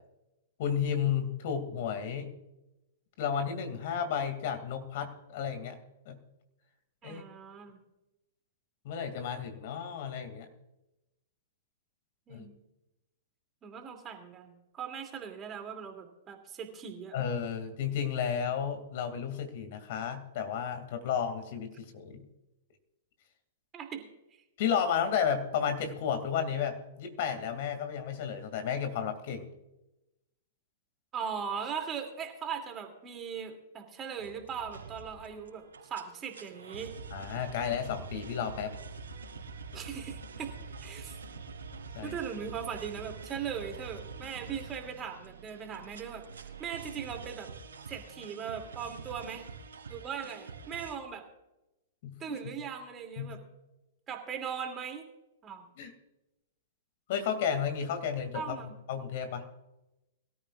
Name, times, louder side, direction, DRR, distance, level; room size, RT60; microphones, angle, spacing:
voice 1, 0.6-2.3 3.2-5.8 6.1-6.2 7.0-7.2 8.8-10.5 12.3-12.5 17.1-22.3 24.6-29.5 37.1-38.8 41.9-42.2 52.0-52.5 53.2-53.3 55.8-55.9 57.1-59.5, left 7 dB, 55° left, 7 dB, 2.3 m, -32 dB
voice 2, 7.0-7.8 12.3-12.5 13.6-17.2 23.7-24.0 31.1-36.9 39.7-40.5 40.8-41.2 42.0-46.2 46.6-47.5 47.9-49.4 49.9-51.2 52.2-53.4 54.1-55.0 55.4-55.6 58.3-58.7, right 7 dB, 25° right, 4 dB, 2.6 m, -39 dB
sound 1, 34.2-50.9, right 4 dB, 75° right, 3.4 m, -46 dB
22.5 x 13.5 x 2.4 m, 0.94 s
figure-of-eight pair, 110°, 0 cm